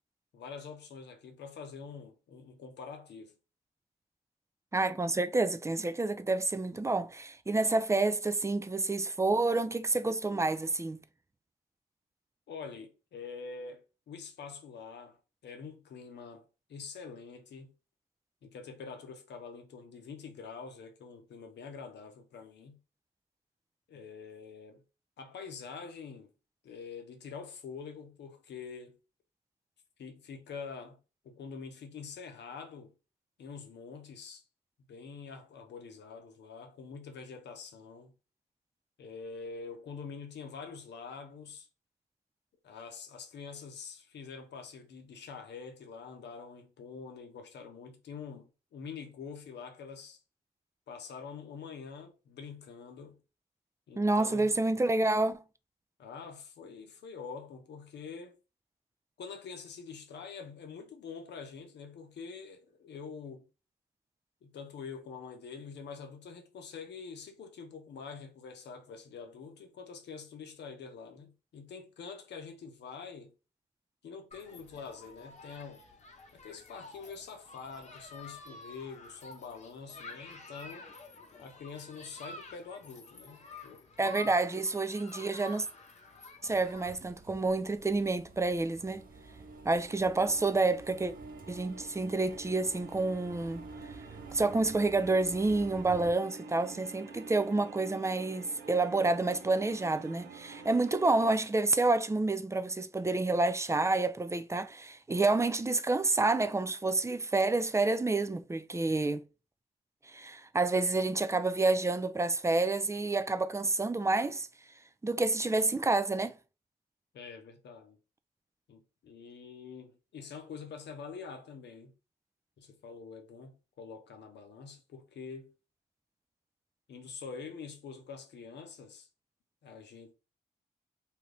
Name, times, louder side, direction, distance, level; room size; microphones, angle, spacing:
voice 1, 0.3-3.3 12.5-17.7 18.4-22.8 23.9-24.8 25.2-26.3 26.6-29.0 30.0-31.0 31.2-32.9 33.4-34.4 34.9-38.1 39.0-41.7 42.6-50.2 50.9-53.2 53.9-54.5 56.0-58.4 59.2-63.5 64.4-73.3 74.0-75.8 76.3-80.9 81.4-84.3 117.1-118.0 118.7-121.9 122.6-125.5 126.9-129.1 129.6-130.1, left 5 dB, 75° left, 0.7 m, -46 dB
voice 2, 4.7-11.0 54.0-55.4 84.0-85.7 86.4-89.1 89.6-91.1 91.5-94.0 94.3-109.2 110.0-114.5 115.0-116.3, right 2 dB, 15° right, 0.4 m, -29 dB
Human group actions, 74.3-87.0, left 3 dB, 40° left, 0.8 m, -50 dB
sound 1, 86.5-96.1, right 4 dB, 55° right, 0.8 m, -52 dB
sound 2, 88.5-101.3, right 4 dB, 85° right, 0.5 m, -48 dB
2.8 x 2.4 x 3.3 m
supercardioid pair, 45°, 18 cm